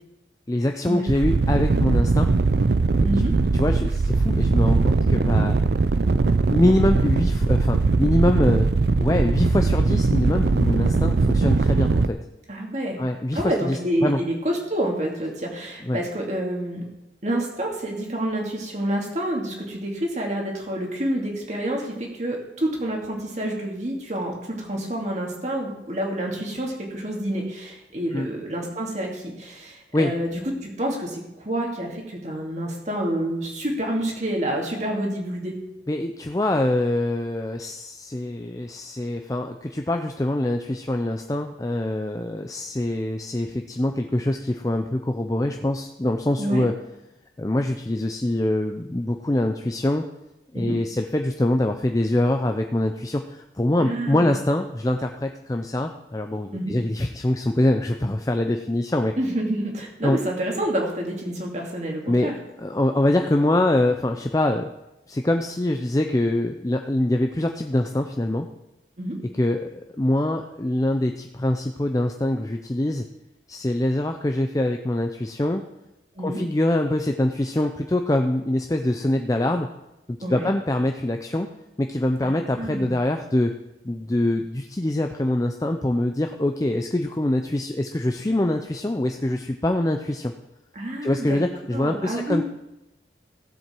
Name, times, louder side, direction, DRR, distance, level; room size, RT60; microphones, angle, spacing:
voice 1, 0.5-2.3 3.0-3.1 3.5-5.6 6.5-8.7 9.0-12.2 13.0-14.2 15.8-16.0 28.1-28.3 29.9-30.1 35.9-46.7 47.4-50.0 50.5-59.1 60.0-60.2 62.1-62.3 62.6-64.7 65.1-68.5 69.4-73.0 73.5-75.6 76.2-79.7 80.1-81.5 81.8-83.5 83.8-90.3 91.0-92.4, left 1 dB, 20° left, 5 dB, 0.5 m, -24 dB
sound 1, 1.1-12.1, right 3 dB, 70° right, 0.5 m, -20 dB
voice 2, 12.5-13.0 13.3-16.8 17.2-35.6 46.4-46.7 50.5-50.7 53.8-54.4 56.5-56.7 59.2-62.3 69.0-69.2 76.1-76.4 80.2-80.5 82.2-82.9 90.7-91.4 91.7-92.4, right 1 dB, 40° right, -1 dB, 2.5 m, -28 dB
16.0 x 7.8 x 4.6 m, 0.93 s
head